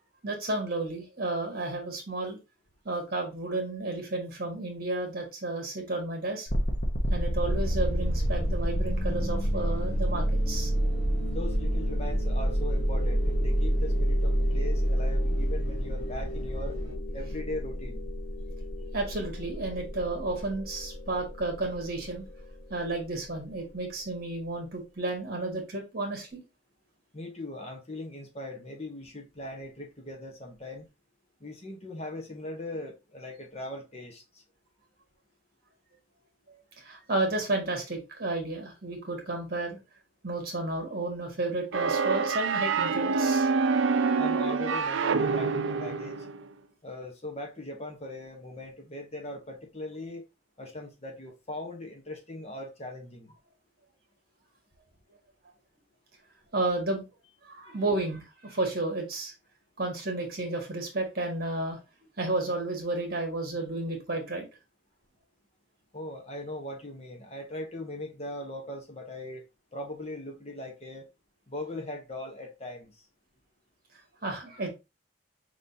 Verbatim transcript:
That sounds lovely. Uh, I have a small uh, carved wooden elephant from India that's uh, sit on my desk, and it always uh, brings back the vibrant colors of uh, the markets. Those little remains are so important. They keep the spirit of the place alive even when you are back in your everyday routine. Absolutely, and it uh, often spark a conversation uh, like this one. It makes me want to plan another trip. Honestly, Me too, I'm feeling inspired. Maybe we should plan a trip together sometime. We seem to have a similar, uh, like a travel taste. uh, that's fantastic idea. We could compare notes on our own favorite uh, spots and hiking trails. I'm already mentally packing the baggage. Uh, so back to Japan for a moment, where there are particularly customs that you found interesting or challenging. Uh, the bowing, for sure. It's constant exchange of respect, and uh, I was always worried I was uh, doing it quite right. Oh, I know what you mean. I tried to mimic the locals, but I probably looked like a bogglehead doll at times. Ah, it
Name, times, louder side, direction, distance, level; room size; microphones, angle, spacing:
voice 1, 0.2-2.4 2.8-6.5 7.1-10.7 18.9-22.3 22.7-26.4 36.5-36.6 36.8-39.8 40.2-43.5 56.5-57.0 57.4-59.3 59.8-61.8 62.2-64.4 74.2-74.7, right 2 dB, 50° right, 1.6 m, -32 dB
sound 1, 6.5-23.4, equal, 55° left, 1.0 m, -31 dB
sound 2, 7.4-16.9, right 1 dB, 75° left, 2.9 m, -30 dB
voice 2, 11.3-16.8 17.1-18.0 27.1-30.8 31.4-34.2 44.2-46.2 46.8-50.2 50.6-53.3 65.9-69.4 69.7-71.1 71.5-72.9, left 1 dB, 30° left, 0.9 m, -39 dB
sound 3, 41.7-46.5, right 4 dB, 75° right, 0.5 m, -26 dB
4.8 x 3.8 x 2.7 m
head